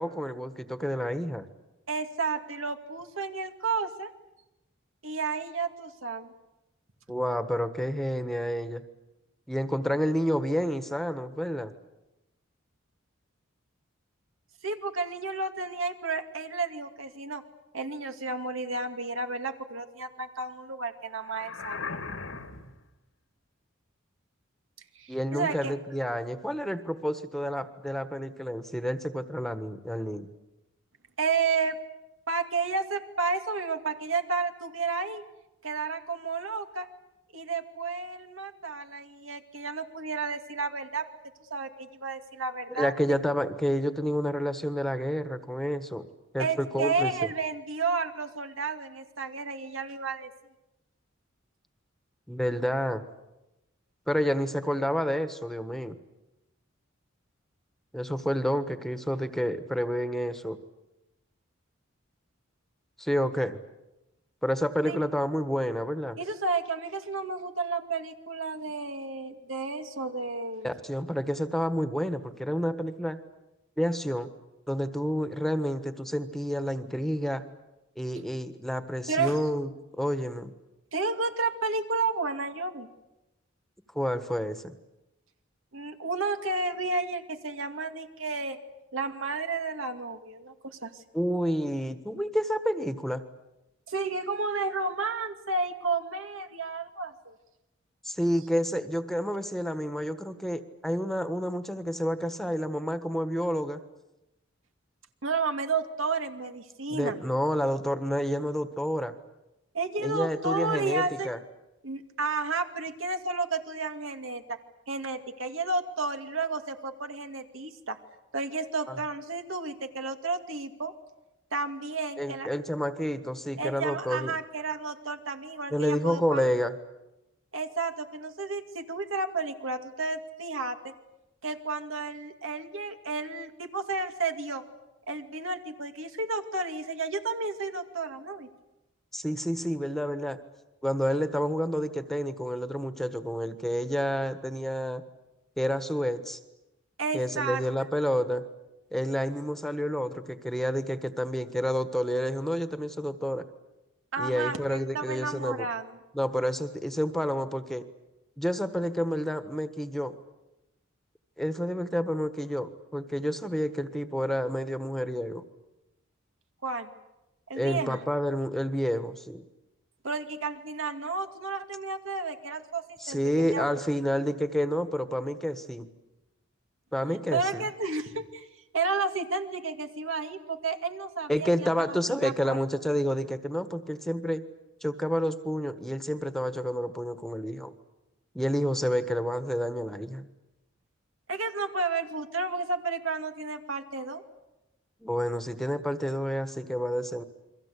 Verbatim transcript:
O con el walkie-talkie de la hija. Exacto, y lo puso en el cosa y ahí ya tú sabes. Guau, pero qué genia ella. Y encontrar el niño bien y sano, ¿verdad? Sí, porque el niño lo tenía ahí, pero él le dijo que si no, el niño se iba a morir de hambre y era verdad porque lo tenía trancado en un lugar que nada más él sabía. Y él nunca le decía, ¿cuál era el propósito de la, de la película en sí, de él secuestrar al niño? Eh, para que ella se, para eso mismo, para que ella estuviera ahí, quedara como loca y después él matarla y que ella no pudiera decir la verdad, porque tú sabes que ella iba a decir la verdad. Ya que ella estaba, que ellos tenían una relación de la guerra con eso. Él es fue cómplice. Que él vendió a los soldados en esta guerra y ella lo iba a decir. ¿Verdad? Pero ella ni se acordaba de eso, Dios mío. Eso fue el don que quiso de que prevén eso. ¿Sí o qué? Pero esa película sí. Estaba muy buena, ¿verdad? Y tú sabes que a mí casi no me gustan las películas de, de eso, de... de acción, pero que esa estaba muy buena, porque era una película de acción donde tú realmente tú sentías la intriga y, y la presión. Pero, óyeme. ¿Tengo otra película buena, yo vi? ¿Cuál fue esa? Una que vi ayer que se llama de que La madre de la novia, una cosa así. Uy, ¿tú viste esa película? Sí, que es como de romance y comedia, algo así. Sí, que ese, yo creo, vamos a ver si es la misma. Yo creo que hay una, una muchacha que se va a casar y la mamá como es bióloga. No, la mamá es doctora en medicina. De, no, la doctora, no, ella no es doctora. Ella, es ella estudia genética. Hace... Ajá, pero ¿y quiénes son los que estudian genética? Genética. Ella es doctora y luego se fue por genetista. Pero ella es doctora. Ah. No sé si tú viste que el otro tipo también... El, era, el chamaquito, sí, que era chama, doctor. Ajá, que era doctor también. Que le dijo colega. Exacto, que no sé si, si tú viste la película, tú te fijaste que cuando el, el, el tipo se, se dio, él vino el tipo de que yo soy doctora y dice, ya yo también soy doctora, ¿no viste? Sí, sí, sí, verdad, verdad. Cuando él le estaba jugando dique tenis con el otro muchacho, con el que ella tenía, que era su ex, exacto, que se le dio la pelota, él ahí mismo salió el otro que quería de que, que también, que era doctor, y él dijo, no, yo también soy doctora. Ajá, y ahí fueron de que ellos se enamoraron. No, pero ese, ese es un palomo porque yo esa película en verdad me quilló. Él fue divertida, pero me quilló, porque yo sabía que el tipo era medio mujeriego. ¿Cuál? El, el viejo. papá del el viejo, sí. Pero de que al final no, tú no la terminaste de ver, que era tu asistente. Sí, al final dije que no, pero para mí que sí. Para mí que pero sí. Era, que, era el asistente que, que se iba ahí, porque él no sabía. Es que él estaba, tú sabes que la muchacha dijo, dije que no, porque él siempre chocaba los puños, y él siempre estaba chocando los puños con el hijo. Y el hijo se ve que le va a hacer daño a la hija. Es que no puede ver el futuro, porque esa película no tiene parte dos. Bueno, si tiene parte dos es así que va a ser.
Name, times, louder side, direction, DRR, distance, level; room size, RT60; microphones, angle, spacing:
voice 1, 0.0-1.5 7.1-8.8 9.5-11.7 25.1-30.3 42.7-46.1 46.3-47.3 52.3-53.0 54.1-56.0 57.9-60.6 63.0-63.6 64.4-66.2 70.6-73.2 73.8-74.3 74.7-77.4 78.0-79.7 80.0-80.5 83.9-84.6 91.1-93.2 98.0-103.8 106.9-109.1 110.0-111.4 118.9-119.0 122.2-124.3 125.7-126.8 139.1-140.4 140.8-145.0 145.6-146.4 147.1-148.4 148.9-153.5 154.2-155.7 156.1-157.8 158.4-160.1 161.4-165.4 167.5-169.4 173.0-175.9 176.9-177.6 181.3-184.4 184.8-187.7 188.3-190.3 195.0-197.2, equal, ahead, 10 dB, 1.4 m, -29 dB
voice 2, 1.9-4.1 5.0-6.3 14.6-17.4 17.7-22.0 25.0-25.8 31.2-31.8 32.3-35.2 35.6-36.9 37.3-41.1 41.5-42.9 46.4-50.3 64.9-65.0 66.2-70.7 79.1-79.4 80.9-82.9 85.7-88.6 88.9-91.0 93.9-97.3 105.2-107.2 109.7-111.3 111.8-114.6 114.9-118.0 118.3-120.9 121.5-122.5 123.6-126.4 127.5-130.9 131.4-134.6 135.1-138.5 147.0-147.6 154.1-156.0 166.6-166.9 167.5-168.0 170.0-173.8 177.3-178.5 178.7-182.6 191.3-194.2, right 4 dB, 90° right, 7 dB, 2.4 m, -31 dB
sound 1, 21.2-22.8, left 4 dB, 80° left, 2.4 m, -38 dB
29.5 x 23.0 x 8.4 m, 0.94 s
head